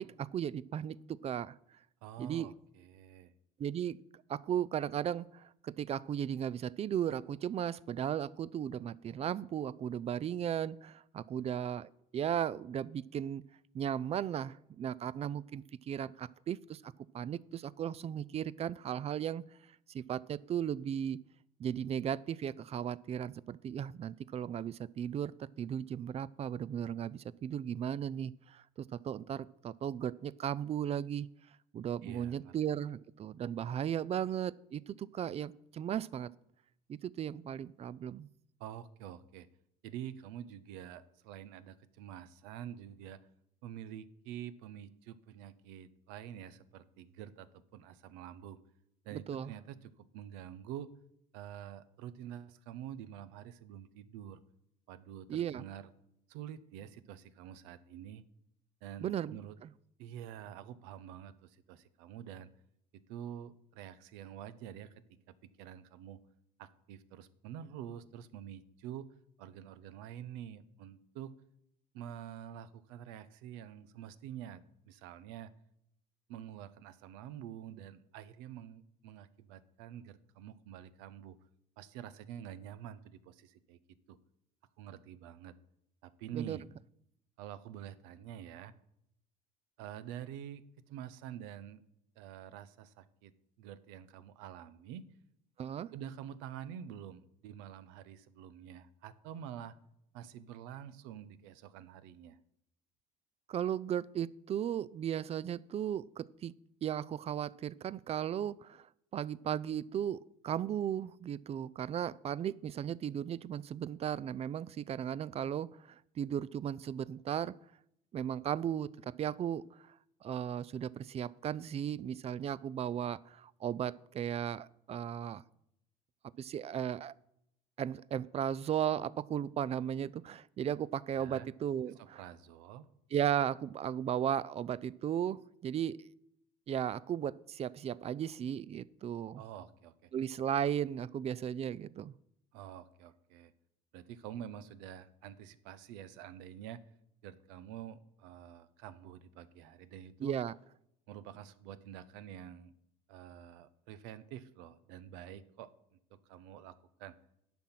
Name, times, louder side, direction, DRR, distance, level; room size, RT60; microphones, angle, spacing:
voice 1, 0.0-1.6 2.2-2.5 3.6-4.0 4.3-13.4 13.7-19.4 19.9-21.2 21.6-31.3 31.7-36.3 36.9-38.3 49.1-49.5 55.3-55.6 59.0-59.7 86.3-86.6 95.6-95.9 103.5-106.5 106.8-108.9 109.1-115.7 116.2-117.5 118.1-119.6 120.2-125.4 126.4-127.1 127.8-132.2 133.1-136.1 136.7-139.4 140.1-142.1 150.2-150.5, right 9 dB, 35° right, 21 dB, 0.4 m, -36 dB
voice 2, 2.0-3.3 32.0-32.6 38.6-39.5 39.8-43.2 43.6-48.6 49.0-50.9 51.3-54.4 54.9-55.9 56.3-58.2 58.8-59.6 60.0-62.5 62.9-66.2 66.6-69.1 69.4-71.3 71.9-75.5 76.3-81.4 81.8-83.8 84.1-84.2 84.8-85.5 86.0-86.7 87.4-88.7 89.8-91.8 92.2-93.3 93.6-95.1 95.9-99.7 100.1-102.4 131.2-131.5 132.0-132.9 139.4-140.1 142.5-143.5 143.9-146.8 147.2-150.4 151.1-152.7 153.1-155.7 156.1-157.2, right 10 dB, 85° right, 15 dB, 0.7 m, -47 dB
10.5 x 6.1 x 5.7 m, 0.76 s
supercardioid pair, 95°, 18 cm